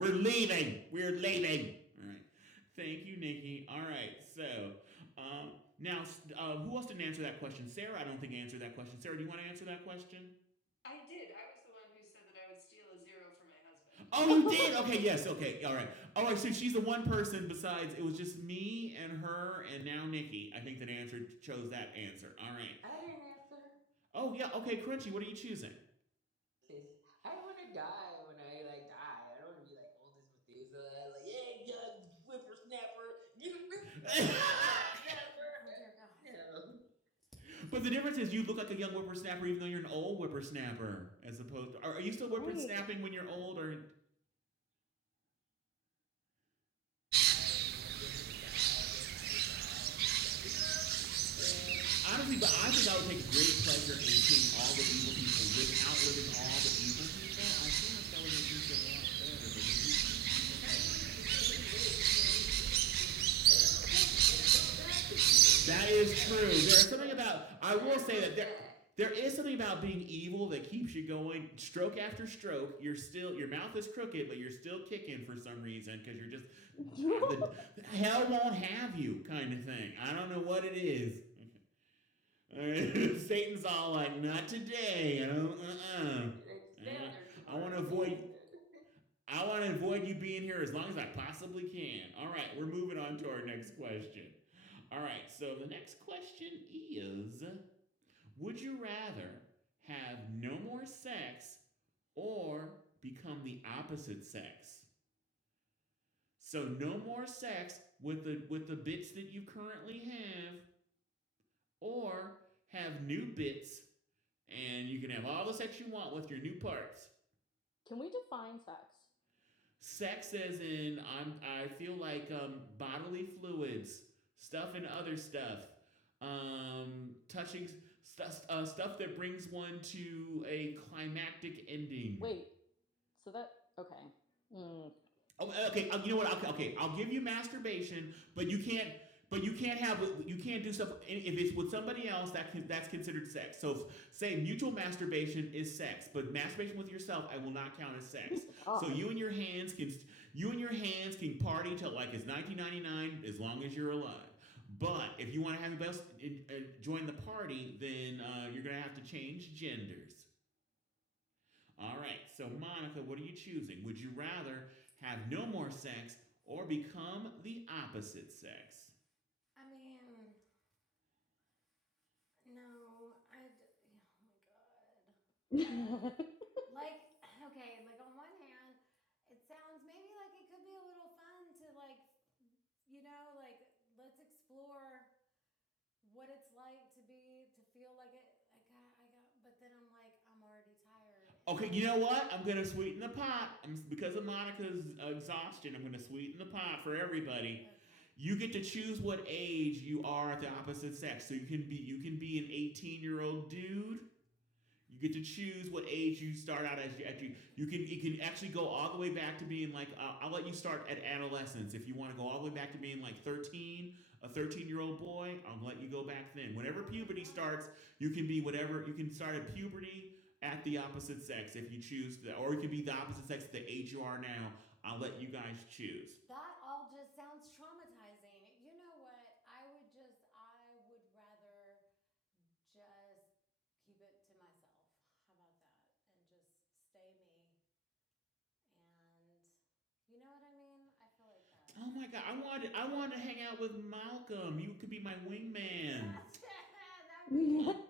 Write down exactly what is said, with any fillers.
We're leaving. We're leaving. All right. Thank you, Nikki. All right. So um, now, uh, who else didn't answer that question? Sarah, I don't think answered that question. Sarah, do you want to answer that question? I did. I was the one who said that I would steal a zero from my husband. Oh, you did? Okay, yes, okay, all right. All right, so she's the one person besides, it was just me and her and now Nikki, I think, that answered, chose that answer. All right. I didn't answer. Oh, yeah, okay, Crunchy, what are you choosing? I want to die when I, like, die. I don't want to be, like, old as Methuselah, like, yeah, young whippersnapper. But the difference is you look like a young whippersnapper even though you're an old whippersnapper, as opposed to, are, are you still whippersnapping when you're old, or? Honestly, but I think I would take great pleasure in seeing all the evil people without living all the evil people. I feel like that would make you feel a lot better. That is true. There's something about, I will say that there there is something about being evil that keeps you going stroke after stroke. You're still, your mouth is crooked, but you're still kicking for some reason because you're just, the, the hell won't have you kind of thing. I don't know what it is. All right. Satan's all like, not today. Uh-uh. I want to avoid, I want to avoid you being here as long as I possibly can. All right, we're moving on to our next question. All right, so the next question is, would you rather have no more sex or become the opposite sex? So no more sex with the with the bits that you currently have, or have new bits and you can have all the sex you want with your new parts. Can we define sex? Sex as in, I'm, I feel like um, bodily fluids. Stuff and other stuff, um, touching st- uh, stuff that brings one to a climactic ending. Wait, so that okay? Mm. Oh, okay. Uh, you know what? Okay, okay, I'll give you masturbation, but you can't. But you can't have. You can't do stuff if it's with somebody else. That can, that's considered sex. So, say mutual masturbation is sex, but masturbation with yourself, I will not count as sex. Oh. So you and your hands can. You and your hands can party till like it's nineteen ninety-nine as long as you're alive. But if you want to have anybody else join the party, then uh, you're going to have to change genders. All right. So, Monica, what are you choosing? Would you rather have no more sex or become the opposite sex? I mean, no. I'd, oh, my God. Like, okay, like on one hand, it sounds maybe like it could be a little fun to, like, you know, like, let's explore what it's like to be, to feel like it, I got, I got, but then I'm like, I'm already tired. Okay, you know what? I'm going to sweeten the pot. I'm, because of Monica's exhaustion, I'm going to sweeten the pot for everybody. Okay. You get to choose what age you are at the opposite sex. So you can be, you can be an eighteen-year-old dude. You get to choose what age you start out as. You, you can you can actually go all the way back to being like, uh, I'll let you start at adolescence. If you want to go all the way back to being like thirteen, a thirteen-year-old boy, I'll let you go back then. Whenever puberty starts, you can be whatever, you can start at puberty at the opposite sex if you choose to, or you can be the opposite sex at the age you are now. I'll let you guys choose. That all just sounds traumatizing. You know what? I would just, I would rather just keep it to myself. How about that? And just stay me. And you know what I mean? I feel like that. Oh my God! I wanted, I wanted to hang out with Malcolm. You could be my wingman.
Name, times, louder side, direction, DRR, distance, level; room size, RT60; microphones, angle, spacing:
voice 1, 0.0-1.7 1.9-5.5 5.8-10.3 13.9-22.7 24.1-25.7 34.0-35.3 37.5-43.8 52.0-60.7 65.6-68.5 69.0-77.4 77.8-81.5 82.5-86.3 86.8-87.1 87.5-88.2 89.3-97.6 98.4-99.4 99.8-101.5 102.2-102.7 103.0-104.8 106.4-110.6 111.8-112.3 112.7-113.8 114.5-117.1 119.8-124.0 124.4-125.7 126.2-127.8 128.0-132.3 135.4-138.9 139.3-148.3 148.6-160.1 161.8-166.0 166.5-168.9 191.5-197.6 197.9-204.0 204.9-220.0 220.4-226.2 241.7-246.1 247.6-247.7, right 1 dB, 40° right, 6 dB, 1.1 m, -40 dB
voice 2, 10.8-14.1, left 1 dB, 65° left, 0 dB, 3.0 m, -55 dB
voice 3, 14.3-14.8 42.3-42.7 76.7-77.5 117.9-118.8 132.2-132.5 133.3-133.5 133.8-134.1 134.5-134.9 148.3-148.8 175.5-176.7 247.3-247.7, left 2 dB, 25° left, 8 dB, 0.4 m, -38 dB
voice 4, 22.8-23.8 26.6-34.2 35.0-35.9 36.2-36.8 47.2-52.0 59.8-66.3 66.9-67.2 67.7-68.7 85.8-86.0 86.4-88.4 88.7-88.8, right 1 dB, 75° right, 2 dB, 2.2 m, -49 dB
voice 5, 35.5-36.4 169.6-170.5 172.4-175.1 176.7-177.0 177.2-182.0 182.4-182.6 182.9-185.1 186.0-192.2 197.6-198.1 198.5-198.8 206.1-206.3 207.8-208.1 216.7-217.6 226.2-231.8 232.3-233.2 233.8-236.4 236.9-237.5 238.7-239.4 240.1-241.7 242.9-243.6 245.9-247.7, equal, ahead, -2 dB, 2.6 m, -59 dB
sound 1, 47.1-66.9, right 13 dB, 55° right, 0.3 m, -32 dB
17.0 x 6.8 x 3.8 m, 0.66 s
head